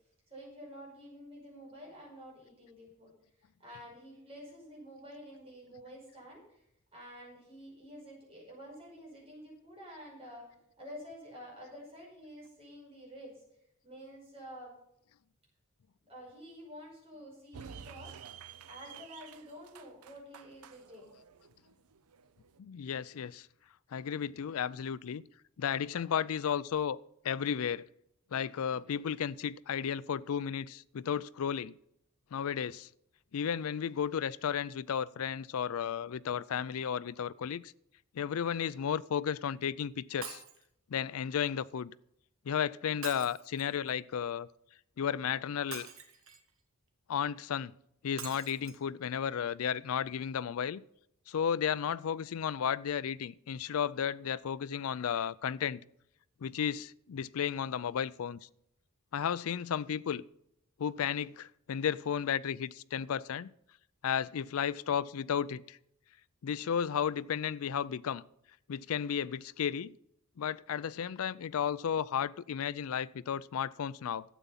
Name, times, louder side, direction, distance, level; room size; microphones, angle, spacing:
voice 1, 0.3-3.1 3.6-6.6 6.9-10.5 10.8-13.4 13.8-14.7 16.1-21.1, equal, 25° right, 5.3 m, -49 dB
sound 1, 17.5-22.6, right 7 dB, 85° right, 0.6 m, -51 dB
voice 2, 22.6-23.5 23.9-25.2 25.6-27.0 27.2-27.9 28.3-31.7 32.3-32.9 33.3-37.7 38.1-40.4 40.9-41.9 42.5-44.5 45.0-45.9 47.1-47.7 48.0-50.8 51.3-55.8 56.4-58.4 59.1-60.2 60.8-63.5 64.0-65.8 66.4-68.2 68.7-69.9 70.4-74.2, left 8 dB, 70° left, 0.4 m, -33 dB
Shatter, 40.2-40.7 43.0-43.9 45.7-46.5 48.2-48.8 49.4-49.5 49.8-49.9, right 6 dB, 65° right, 1.7 m, -45 dB
12.5 x 8.2 x 5.6 m
head